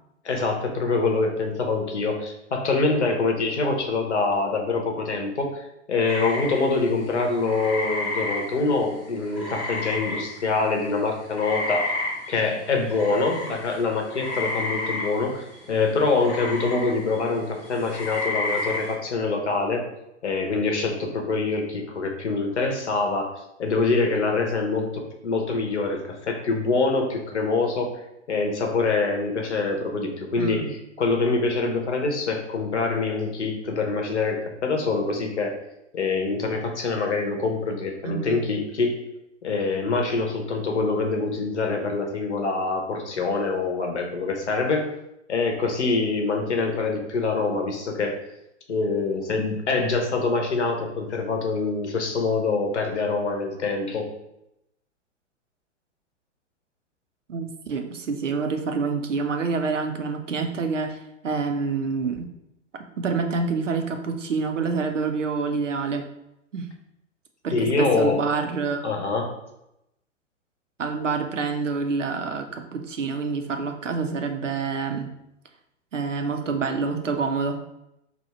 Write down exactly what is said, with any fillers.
Esatto, è proprio quello che pensavo anch'io. Attualmente, come ti dicevo, ce l'ho da davvero poco tempo e ho avuto modo di comprarlo due volte. Uno, il caffè già industriale di una marca nota che è buono, la, ca- la macchinetta lo fa molto buono, eh, però ho anche avuto modo di provare un caffè macinato da una torrefazione locale, eh, quindi ho scelto proprio io il chicco che più mi interessava e devo dire che la resa è molto, molto migliore, il caffè è più buono, più cremoso e il sapore mi piace proprio di più. Quindi Mm. quello che mi piacerebbe fare adesso è comprarmi un kit per macinare il caffè da solo, così che eh, in torrefazione magari lo compro direttamente in Mhm. chicchi e macino soltanto quello che devo utilizzare per la singola porzione o vabbè, quello che serve. E così mantiene ancora di più l'aroma, visto che eh, se è già stato macinato e conservato in questo modo perde aroma nel tempo. Mm, Sì, sì, sì, vorrei farlo anch'io. Magari avere anche una macchinetta che ehm, permette anche di fare il cappuccino, quello sarebbe proprio l'ideale. Sì, Perché spesso al io... bar, ah. al bar prendo il cappuccino, quindi farlo a casa sarebbe eh, molto bello, molto comodo.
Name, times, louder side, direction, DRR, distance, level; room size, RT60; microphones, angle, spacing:
voice 1, 0.2-11.9 12.3-19.9 20.2-27.9 28.3-35.6 35.9-39.0 39.4-44.9 45.3-48.2 48.7-54.1 67.5-68.2 68.8-69.4, left 3 dB, 65° left, 3 dB, 0.9 m, -25 dB
sound 1, 6.0-10.7 11.0-19.0, left 2 dB, 5° left, 0.3 m, -31 dB
voice 2, 30.4-30.7 38.0-38.5 57.3-62.3 62.7-66.1 66.5-66.7 67.4-68.8 70.8-75.1 75.9-77.6, right 4 dB, 80° right, 6 dB, 0.6 m, -27 dB
2.8 x 2.3 x 4.1 m, 0.85 s
figure-of-eight pair, 105°, 37 cm